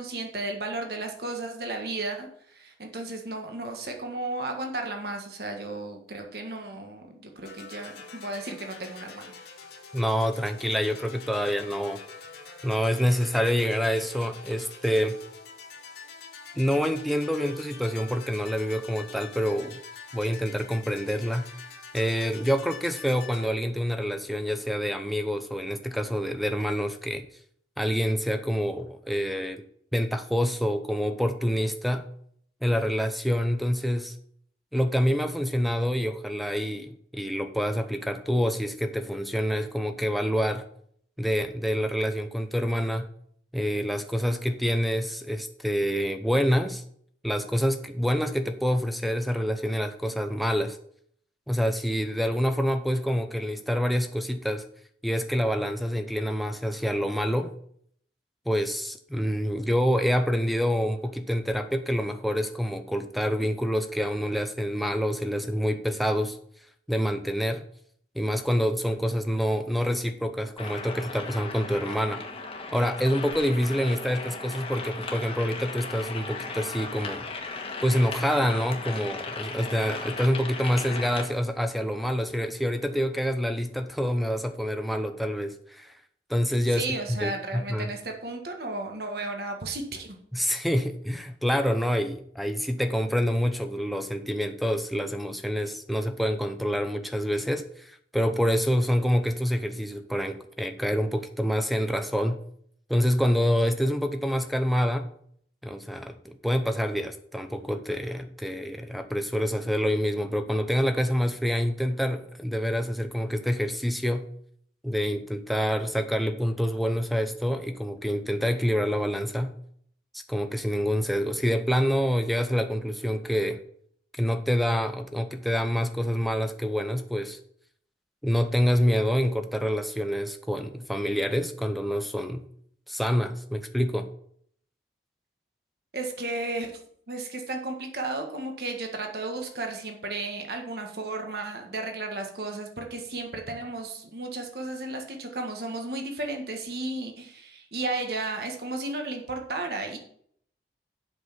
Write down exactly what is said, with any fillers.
consciente del valor de las cosas, de la vida. Entonces no, no sé cómo aguantarla más. O sea, yo creo que no, yo creo que ya voy a decir que no tengo un hermano. No, tranquila, yo creo que todavía no, no es necesario llegar a eso. Este, no entiendo bien tu situación porque no la vivo como tal, pero voy a intentar comprenderla. Eh, yo creo que es feo cuando alguien tiene una relación, ya sea de amigos o en este caso de, de hermanos, que alguien sea como eh, ventajoso, como oportunista en la relación. Entonces, lo que a mí me ha funcionado y ojalá y, y lo puedas aplicar tú, o si es que te funciona, es como que evaluar de, de la relación con tu hermana, eh, las cosas que tienes este, buenas, las cosas que- buenas que te puede ofrecer esa relación y las cosas malas. O sea, si de alguna forma puedes como que listar varias cositas y ves que la balanza se inclina más hacia lo malo, pues mm, yo he aprendido un poquito en terapia que lo mejor es como cortar vínculos que a uno le hacen mal o se le hacen muy pesados de mantener, y más cuando son cosas no, no recíprocas como esto que te está pasando con tu hermana. Ahora, es un poco difícil enlistar estas cosas porque, pues, por ejemplo, ahorita tú estás un poquito así como pues enojada, ¿no? Como, o sea, estás un poquito más sesgada hacia, o sea, hacia lo malo. Si, si ahorita te digo que hagas la lista, todo me vas a poner malo, tal vez. Entonces yo Sí, sí, o sea, realmente en ajá. este punto no, no veo nada positivo. Sí, claro, ¿no? Y ahí sí te comprendo mucho. Los sentimientos, las emociones no se pueden controlar muchas veces, pero por eso son como que estos ejercicios para eh, caer un poquito más en razón. Entonces, cuando estés un poquito más calmada, o sea, pueden pasar días, tampoco te, te apresures a hacerlo hoy mismo, pero cuando tengas la cabeza más fría, intentar de veras hacer como que este ejercicio de intentar sacarle puntos buenos a esto y como que intentar equilibrar la balanza, es como que sin ningún sesgo. Si de plano llegas a la conclusión que, que no te da o o que te da más cosas malas que buenas, pues no tengas miedo en cortar relaciones con familiares cuando no son sanas, ¿me explico? Es que, es que es tan complicado como que yo trato de buscar siempre alguna forma de arreglar las cosas porque siempre tenemos muchas cosas en las que chocamos, somos muy diferentes y, y a ella es como si no le importara. Y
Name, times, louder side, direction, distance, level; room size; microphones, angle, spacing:
voice 1, 0.0-9.2 86.7-90.2 135.9-136.8 137.1-150.0, right 2 dB, 60° right, 1.6 m, -34 dB
sound 1, 7.5-23.5, left 5 dB, 70° left, 2.1 m, -45 dB
voice 2, 9.9-12.0 12.6-15.2 16.5-19.8 20.1-21.5 21.9-27.3 27.8-29.6 29.9-32.1 32.6-34.1 34.7-40.6 41.2-43.1 43.5-46.8 47.2-50.8 51.5-54.6 55.0-57.5 58.5-66.4 66.9-67.6 68.1-72.2 72.7-77.3 77.8-85.9 86.3-87.9 90.3-102.4 102.9-105.1 105.6-114.3 114.8-119.6 120.3-123.6 124.2-127.4 128.2-132.5 132.9-134.1, equal, ahead, 0.6 m, -27 dB
sound 2, 70.6-81.2, left 3 dB, 35° left, 1.4 m, -37 dB
7.9 x 6.1 x 7.1 m
head